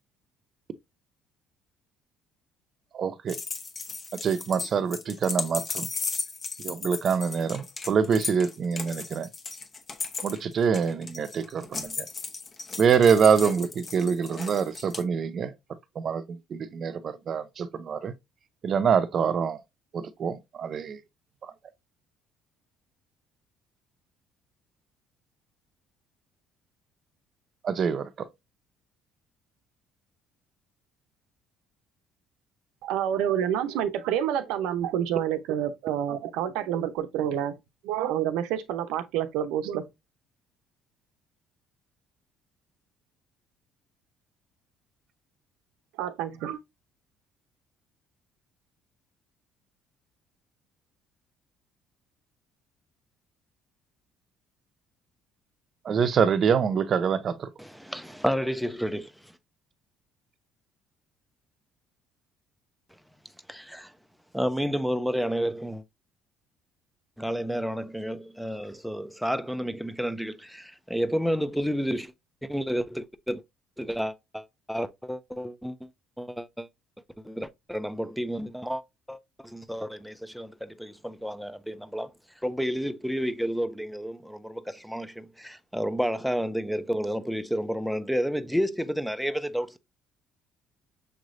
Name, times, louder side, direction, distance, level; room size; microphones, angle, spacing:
voice 1, 2.9-3.4 4.2-5.9 6.6-9.3 10.2-12.1 12.8-15.5 16.0-18.1 18.6-19.6 19.9-21.0 21.4-21.5 27.6-28.3 55.8-57.5, right 6 dB, 45° right, 0.6 m, -25 dB
sound 1, 3.3-15.0, left 4 dB, 35° left, 0.9 m, -36 dB
voice 2, 32.8-37.5 37.8-39.8 46.0-46.6, right 10 dB, 90° right, 0.7 m, -28 dB
voice 3, 57.6-59.3 63.5-63.9 64.3-65.8 67.2-72.1 72.4-73.4 73.8-75.9 76.2-76.7 77.2-78.8 79.1-82.1 82.4-89.8, equal, ahead, 0.5 m, -31 dB
6.5 x 3.1 x 2.5 m
cardioid pair, 110°, 0 cm